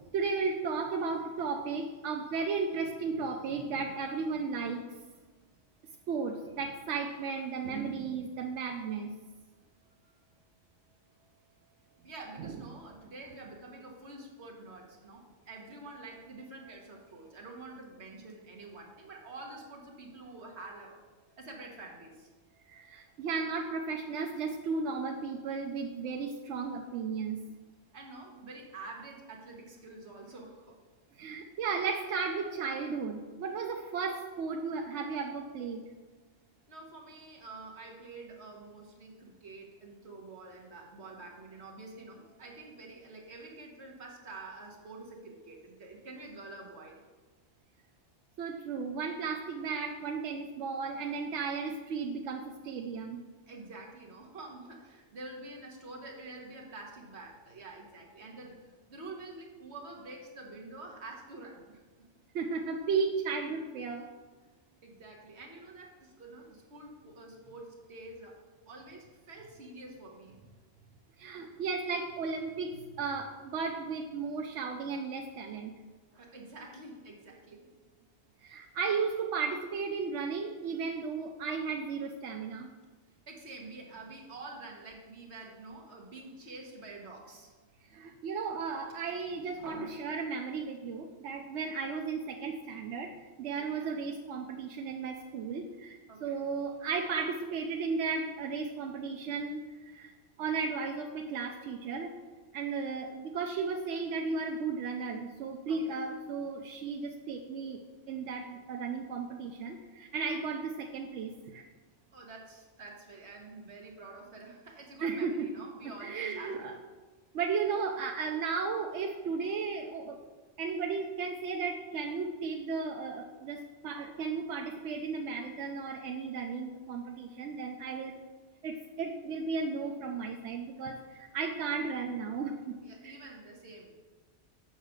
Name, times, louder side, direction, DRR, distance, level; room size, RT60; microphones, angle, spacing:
voice 1, 0.1-4.8 6.1-9.1 12.4-12.5 22.7-27.4 31.2-35.8 48.4-53.3 62.3-64.1 71.2-75.7 78.4-82.7 87.9-100.1 100.4-102.1 102.5-107.8 108.1-111.7 115.0-115.5 116.0-116.7 117.3-120.2 120.6-128.2 128.6-132.8 133.0-133.2, right 5 dB, 90° right, 2 dB, 0.9 m, -35 dB
voice 2, 12.0-21.0 21.4-22.3 27.9-30.8 36.7-47.0 53.5-62.1 64.8-68.4 68.7-70.4 76.1-77.7 83.3-87.5 89.2-90.0 93.5-93.9 96.1-96.4 105.7-106.0 112.1-116.8 132.8-133.9, right 2 dB, 70° right, 0 dB, 1.6 m, -47 dB
7.3 x 4.8 x 6.3 m, 1.3 s
omnidirectional pair, 1.2 m